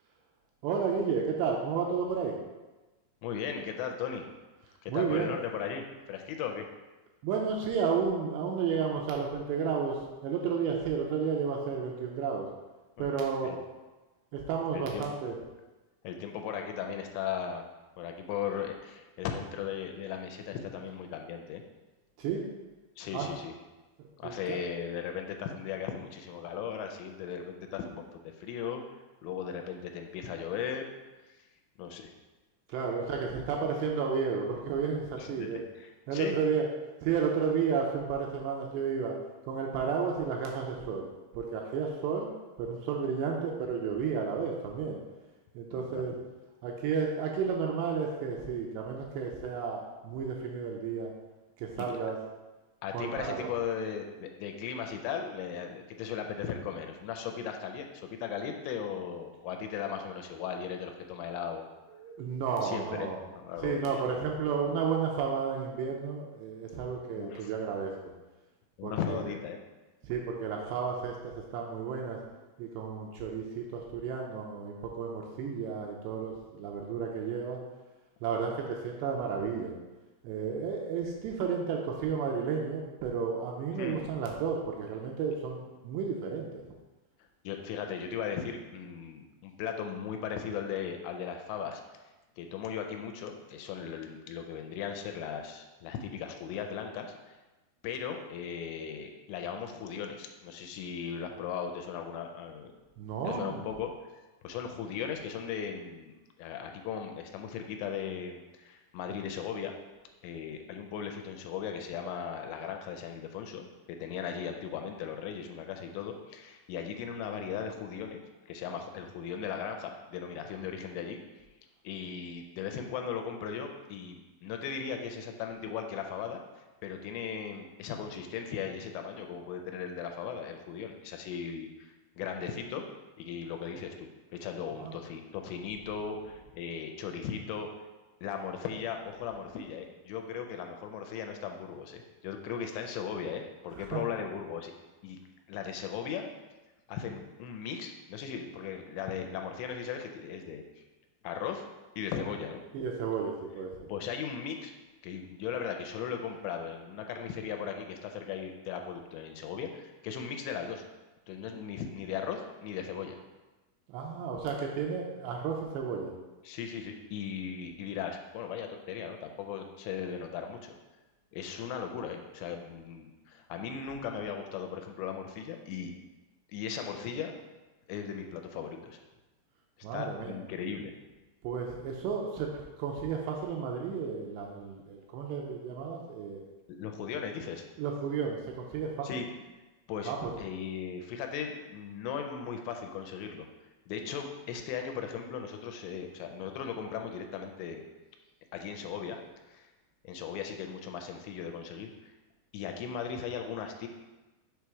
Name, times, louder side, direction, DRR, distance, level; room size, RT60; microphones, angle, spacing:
voice 1, 0.6-2.4 4.9-5.4 7.2-12.5 13.0-13.5 14.3-15.4 22.2-22.4 23.1-23.3 24.2-24.6 32.7-35.6 36.1-36.7 37.0-39.1 39.5-41.1 41.3-42.3 42.6-45.0 45.5-46.1 46.6-51.1 51.6-52.2 52.9-53.5 62.0-63.2 63.6-68.1 68.8-69.3 70.0-72.2 72.6-77.6 78.2-79.7 80.2-86.6 103.0-103.7 134.8-134.9 143.8-144.0 152.7-153.9 163.9-166.1 179.8-180.3 181.4-182.5 182.8-186.5 187.8-189.2 190.1-190.3, right 6 dB, 80° right, 0 dB, 2.5 m, -32 dB
voice 2, 3.2-4.3 4.8-6.7 13.0-13.6 14.7-15.1 16.0-17.7 18.0-21.6 23.0-23.5 24.2-28.8 29.2-30.9 31.3-31.4 31.8-32.1 35.2-36.3 45.7-46.0 51.8-51.9 52.8-61.7 62.6-64.0 67.2-67.5 68.8-69.6 83.8-84.0 87.4-91.8 92.4-97.4 97.8-102.7 103.2-103.9 104.4-106.1 106.4-109.7 110.2-121.2 121.8-126.4 126.8-132.9 133.2-134.1 134.4-137.7 138.2-144.7 145.0-145.2 145.5-146.3 146.9-150.8 151.2-151.6 152.0-152.6 153.9-154.7 155.0-160.8 161.3-163.2 166.4-170.8 171.3-175.9 176.5-177.3 177.9-179.0 179.9-180.9 186.7-187.6 189.0-189.3 189.9-193.5 193.9-197.8 198.5-199.2 199.5-199.7 200.0-202.1 202.5-203.9, left 7 dB, 85° left, 5 dB, 2.8 m, -37 dB
6.9 x 3.1 x 4.6 m, 1.1 s
omnidirectional pair, 5.2 m